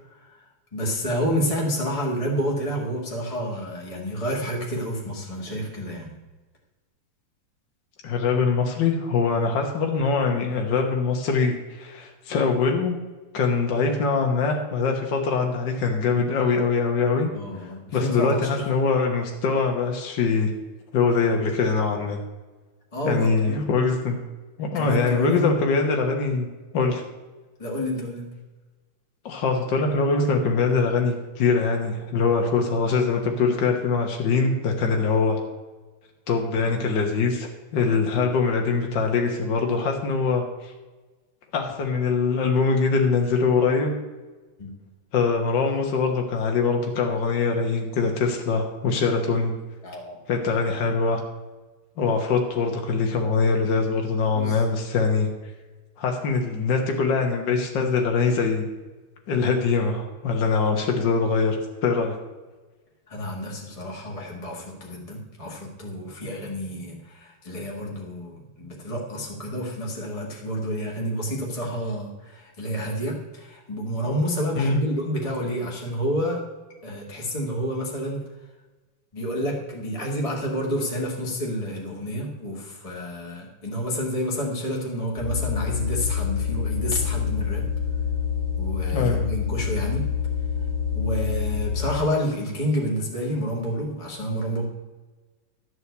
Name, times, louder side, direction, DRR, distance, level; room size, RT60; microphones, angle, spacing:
voice 1, 0.1-0.4 0.7-6.1 17.3-18.7 22.9-23.7 24.7-25.5 27.6-28.3 44.6-44.8 49.8-50.2 54.3-54.6 63.1-76.4 76.8-78.2 79.1-87.6 88.6-90.0 90.9-94.7, equal, 15° left, -3 dB, 1.3 m, -29 dB
voice 2, 8.0-13.0 13.3-17.3 17.6-20.5 20.9-22.2 23.0-24.2 24.6-26.5 26.7-27.0 29.2-35.4 36.3-40.7 41.5-43.9 45.1-49.5 50.3-51.2 52.0-55.3 56.0-58.7 59.3-61.6 61.8-62.2 74.6-74.8 88.9-89.2, left 4 dB, 55° left, 2 dB, 1.3 m, -23 dB
sound 1, 85.2-92.1, left 7 dB, 40° left, 0.8 m, -27 dB
13.0 x 4.7 x 8.2 m, 1.2 s
omnidirectional pair, 3.4 m